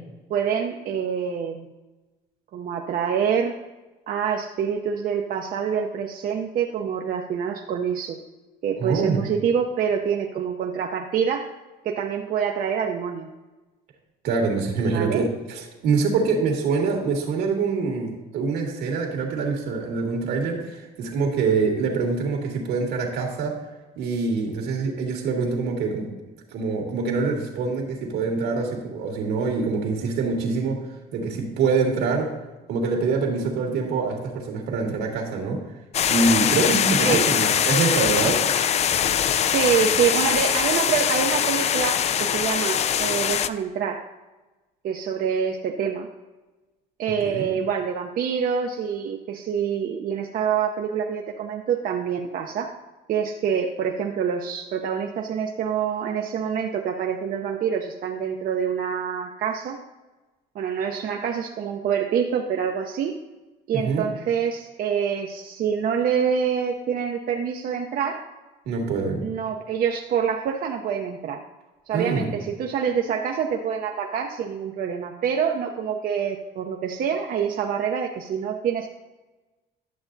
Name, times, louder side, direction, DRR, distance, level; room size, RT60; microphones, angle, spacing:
voice 1, 0.3-1.7 2.5-3.5 4.1-8.2 8.6-11.5 11.8-13.3 14.9-15.3 37.0-37.3 39.4-44.0 44.8-46.1 47.0-52.7 53.1-59.8 60.5-63.1 63.7-68.2 69.2-71.4 71.9-78.9, right 7 dB, 55° right, 2 dB, 0.7 m, -26 dB
voice 2, 8.8-9.2 14.2-23.5 24.0-26.1 26.5-30.8 31.1-32.3 32.7-35.6 36.1-38.4 47.2-47.6 63.8-64.0 68.7-69.2 71.9-72.3, right 4 dB, 85° right, 1 dB, 2.0 m, -25 dB
sound 1, 35.9-43.5, left 9 dB, 40° left, 0.4 m, -22 dB
11.5 x 6.9 x 2.6 m, 1.1 s
cardioid pair, 110°, 17 cm